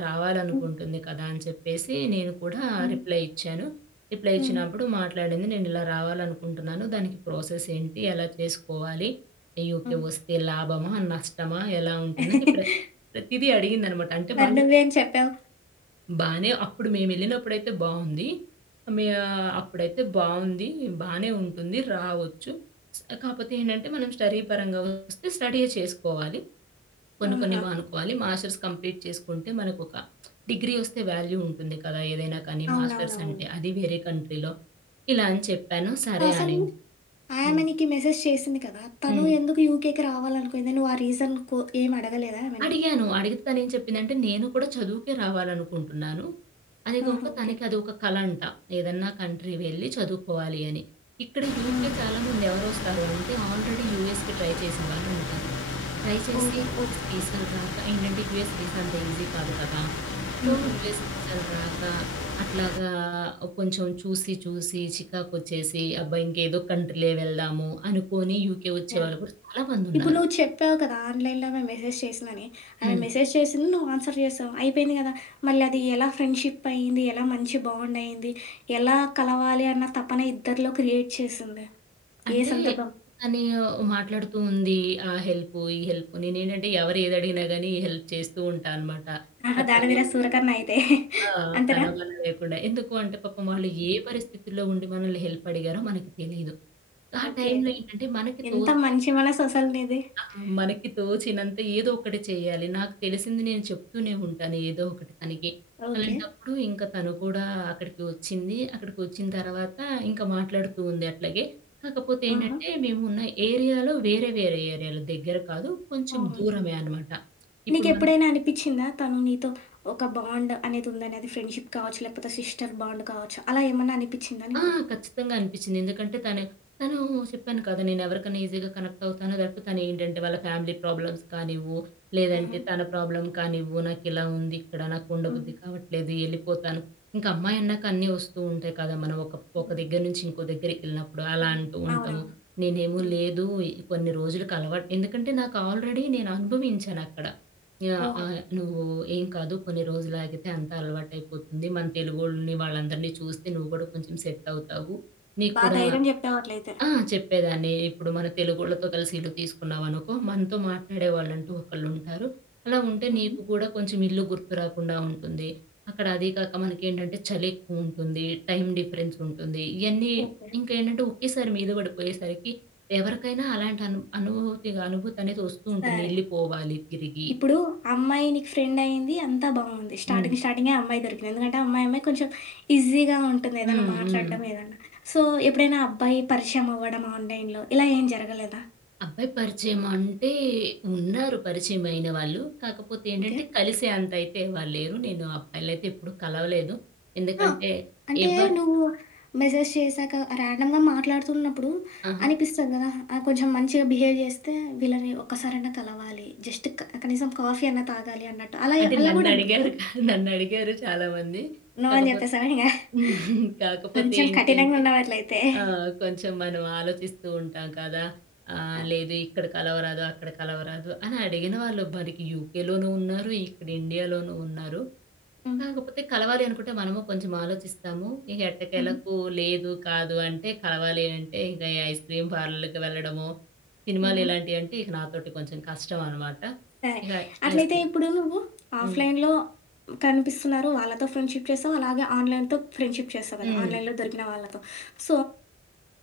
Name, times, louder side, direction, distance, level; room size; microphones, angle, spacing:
voice 1, 0.0-3.7 4.1-9.1 9.6-12.7 13.1-14.6 16.1-18.4 18.9-22.6 23.1-26.4 27.2-30.0 30.5-34.5 35.1-36.7 37.4-37.6 39.1-39.4 42.6-46.3 46.9-50.8 51.3-55.4 56.0-56.7 57.1-59.9 60.5-60.9 61.3-62.0 62.4-70.2 72.8-73.1 82.3-82.7 83.2-89.2 89.6-90.4 91.2-96.5 97.1-98.9 100.2-104.9 105.2-105.5 105.9-111.5 111.8-117.2 117.8-118.1 124.5-126.5 126.8-131.8 132.1-136.8 137.1-142.2 142.6-147.3 147.8-155.0 155.4-156.0 156.8-162.3 162.6-165.5 166.0-170.3 170.5-172.5 172.9-177.3 180.1-180.3 183.6-184.4 189.0-196.8 197.2-197.8 198.1-198.5 202.0-202.3 208.8-211.5 211.9-212.2 212.9-214.7 215.5-218.1 218.5-224.9 225.6-225.8 226.1-233.3 233.9-236.5 237.0-237.6 238.8-239.0 243.4-243.8, right 3 dB, 45° right, 0.4 m, -28 dB
voice 2, 12.2-12.8 14.3-15.3 27.3-27.6 32.7-33.4 36.2-36.7 37.3-42.7 47.0-47.6 51.7-52.0 56.3-56.9 60.4-61.1 68.9-69.1 69.9-81.7 82.3-82.9 89.4-91.9 97.2-97.6 98.4-100.1 105.8-106.2 112.3-112.6 116.1-116.4 117.7-124.6 132.3-132.6 135.3-135.5 139.6-139.8 141.4-142.3 143.0-143.2 148.0-148.3 155.5-156.7 163.1-163.4 170.2-170.5 175.8-176.1 177.4-184.8 185.1-188.7 193.3-193.4 197.4-197.6 198.1-198.9 199.3-206.6 207.0-209.6 211.8-213.2 213.9-215.7 218.7-218.9 225.4-225.6 228.8-229.0 234.0-234.3 236.8-238.5 238.7-239.4 239.9-245.2, left 4 dB, 35° left, 0.3 m, -25 dB
sound 1, 51.4-62.8, left 3 dB, 80° left, 0.6 m, -32 dB
2.5 x 2.1 x 4.0 m
head